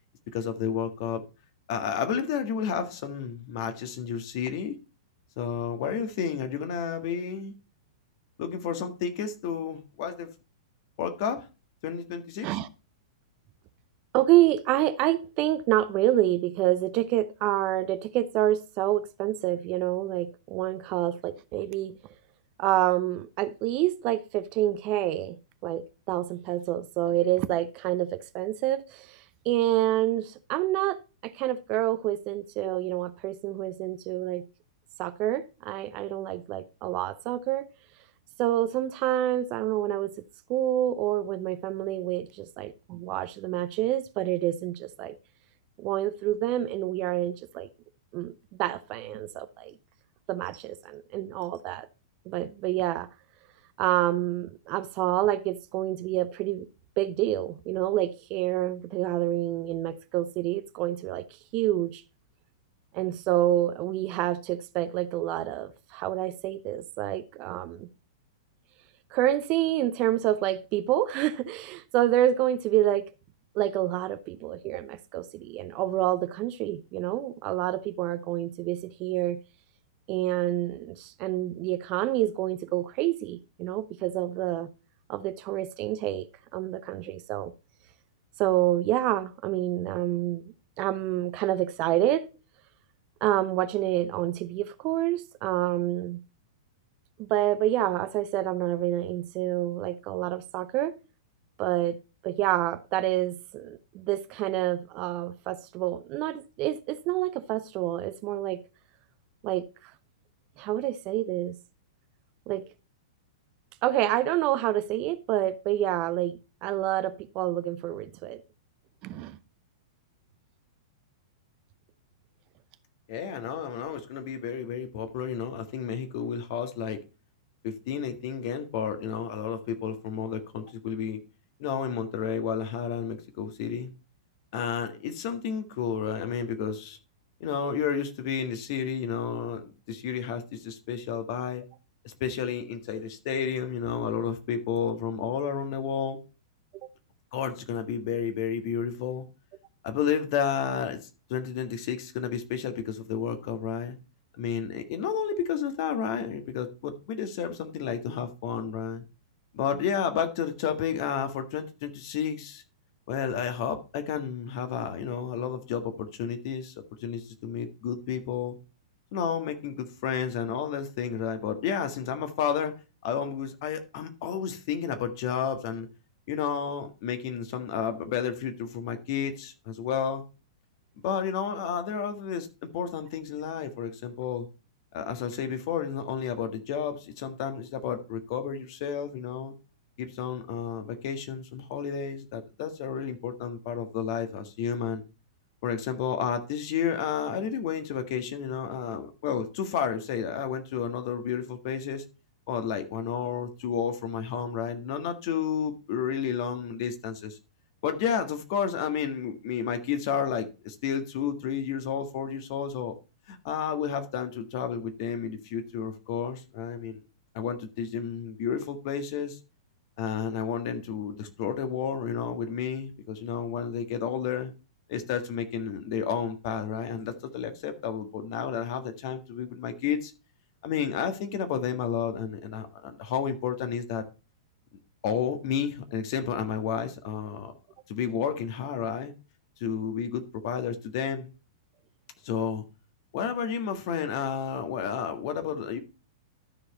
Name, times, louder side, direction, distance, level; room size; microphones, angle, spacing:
voice 1, 0.3-1.2 1.7-4.8 5.4-7.5 8.4-10.3 11.0-11.4 11.8-12.5 123.1-127.0 127.6-131.2 131.6-133.9 134.5-137.0 137.4-141.6 142.0-146.2 147.3-149.3 149.8-151.0 151.3-154.0 154.4-159.0 159.5-162.6 163.1-166.7 167.0-168.6 169.1-172.8 173.0-175.9 176.3-180.2 181.0-184.5 184.9-189.5 190.0-195.0 195.6-202.0 202.5-207.4 207.8-212.9 213.3-217.0 217.3-219.4 220.0-224.5 224.9-230.1 230.6-234.0 235.0-237.5 237.9-239.1 239.6-241.3 242.2-242.6 243.1-245.8, left 7 dB, 50° left, 1.7 m, -31 dB
voice 2, 14.1-22.0 22.6-34.5 35.0-37.7 38.4-40.1 40.5-45.1 45.8-47.7 48.1-48.3 48.6-49.7 50.3-51.9 52.3-53.1 53.8-56.7 57.0-61.3 61.5-62.0 62.9-67.9 69.1-73.1 73.5-79.4 80.1-84.7 85.1-86.3 86.5-87.5 88.4-92.3 93.2-96.2 97.2-100.9 101.6-102.0 102.2-108.6 109.4-109.9 110.6-111.6 112.5-112.7 113.8-118.4 119.0-119.4, right 14 dB, 40° right, 0.7 m, -28 dB
12.5 x 4.9 x 4.2 m
hypercardioid pair, 110°, 3 cm